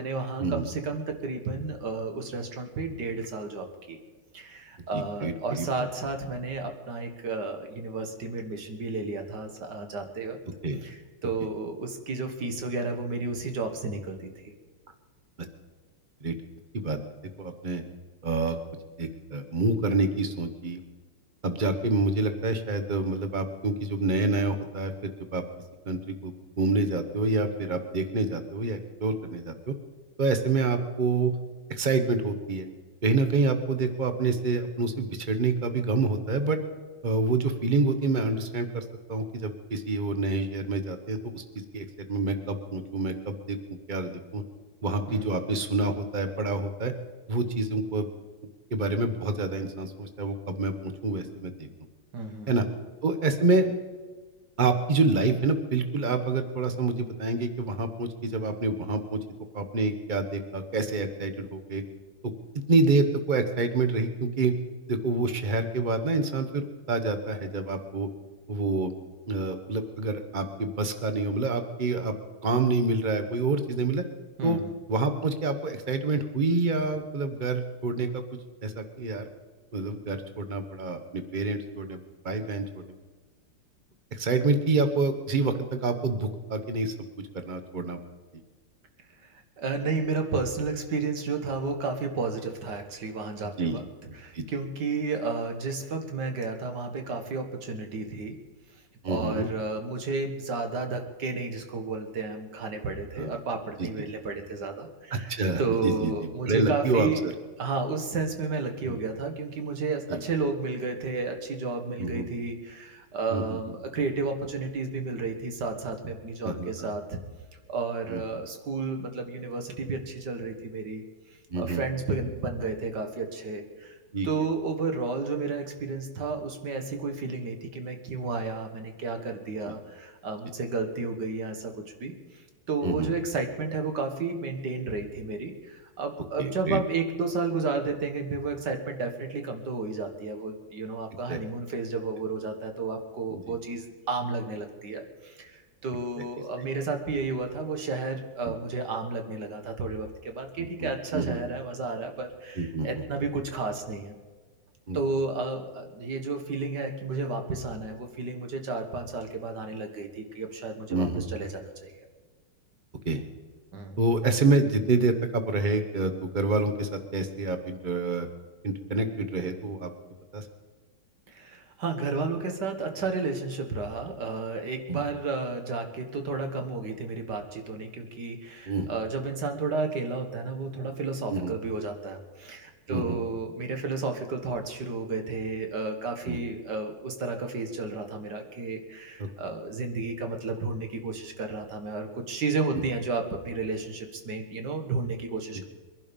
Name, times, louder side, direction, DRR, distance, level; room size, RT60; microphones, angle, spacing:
voice 1, 0.0-4.0 4.3-10.4 10.8-14.5 45.1-45.4 52.1-52.5 74.4-74.7 89.2-93.8 94.1-98.4 99.1-107.2 107.6-117.2 117.7-121.0 121.6-124.0 124.2-131.7 132.0-154.1 154.9-162.1 163.7-164.0 171.3-195.6, right 3 dB, 55° right, 6 dB, 2.0 m, -32 dB
voice 2, 4.9-5.7 10.6-10.8 16.2-16.3 16.7-17.0 17.4-17.8 18.2-18.6 19.0-20.8 21.4-25.4 25.9-29.7 30.2-31.3 31.7-32.7 33.0-36.6 37.0-38.8 39.1-41.4 41.7-44.4 44.8-46.9 47.3-48.1 48.7-51.7 52.5-52.6 53.0-53.7 54.6-59.2 59.5-61.8 62.7-64.5 64.9-68.1 68.5-68.9 69.3-72.1 72.4-74.0 74.4-74.6 74.9-78.2 78.6-79.2 79.7-82.0 82.2-82.8 84.1-86.9 87.3-88.0 93.6-93.8 94.3-94.4 99.0-99.5 103.2-103.3 103.8-103.9 105.1-106.1 106.5-107.3 108.8-109.0 110.1-110.2 112.0-112.3 113.3-113.6 116.4-116.9 118.1-118.2 121.5-121.8 124.1-124.3 132.8-133.1 136.4-136.8 141.3-141.4 143.3-143.6 148.5-148.6 150.6-151.4 152.6-153.0 154.9-155.0 160.9-161.2 163.0-163.2 164.0-168.3 168.6-169.9 170.3-170.5 174.9-175.0 178.7-178.9 181.3-181.5 182.9-183.2 186.3-186.4 189.2-189.3 192.7-192.8, right 3 dB, 35° right, 8 dB, 0.8 m, -27 dB
22.5 x 11.0 x 5.3 m, 1.4 s
omnidirectional pair, 2.4 m